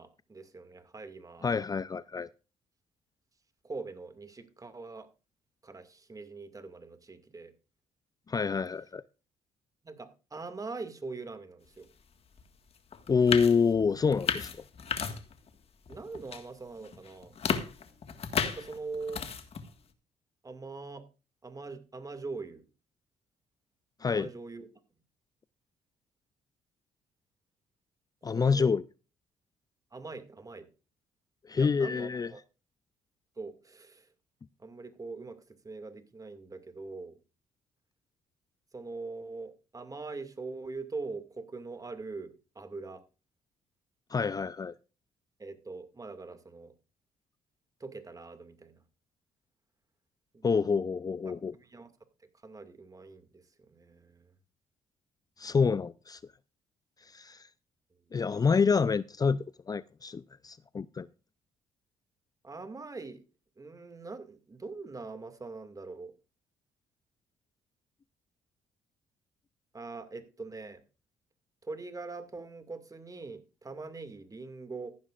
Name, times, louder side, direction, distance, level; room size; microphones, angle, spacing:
voice 1, 0.0-1.6 3.6-5.1 5.6-7.5 9.8-11.9 15.9-17.4 18.4-19.2 20.4-21.1 21.4-22.7 24.0-24.7 28.4-28.8 29.9-30.7 31.6-32.4 33.4-34.0 34.6-37.2 38.7-43.0 45.4-46.7 47.8-48.7 50.3-50.5 51.3-51.9 52.4-54.3 62.4-63.2 63.6-66.1 69.7-70.8 71.6-75.0, right 3 dB, 30° right, 2.2 m, -42 dB
voice 2, 1.4-2.3 8.3-9.0 13.1-14.5 24.0-24.3 28.2-28.8 31.5-32.3 44.1-44.7 50.4-51.5 55.4-56.2 57.1-57.5 58.1-61.1, left 5 dB, 30° left, 0.5 m, -27 dB
sound 1, 12.4-12.5 12.9-15.5 15.9-16.4 16.8-19.7, left 6 dB, 50° left, 1.8 m, -34 dB
15.0 x 11.0 x 2.5 m
supercardioid pair, 60°, 13 cm